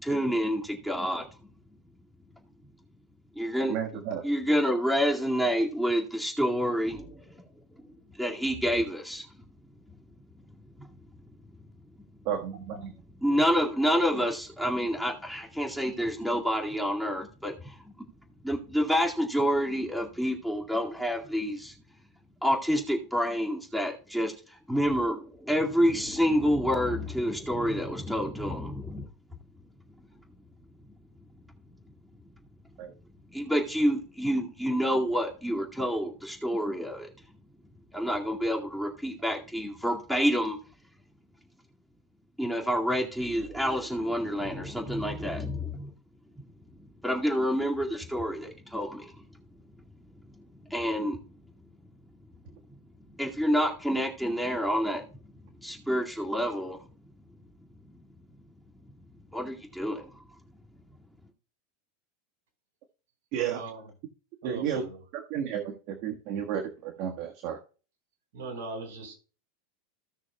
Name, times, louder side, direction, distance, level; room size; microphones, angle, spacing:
voice 1, 0.0-1.3 3.4-3.7 4.2-7.3 8.1-9.3 10.8-10.9 13.2-17.8 18.4-21.7 22.4-29.1 33.3-37.1 37.9-40.6 42.4-45.9 46.3-46.4 47.0-49.2 50.6-51.2 53.2-55.1 55.6-56.8 59.3-60.1, equal, ahead, 2.1 m, -28 dB
voice 2, 3.7-4.2 12.2-12.9 32.8-32.9 63.3-63.6 64.4-64.9 65.1-67.6, right 9 dB, 55° right, 1.5 m, -32 dB
voice 3, 63.5-63.9 64.4-65.0 68.3-69.1, right 3 dB, 75° right, 4.6 m, -39 dB
16.5 x 6.3 x 2.3 m
supercardioid pair, 120°, 0 cm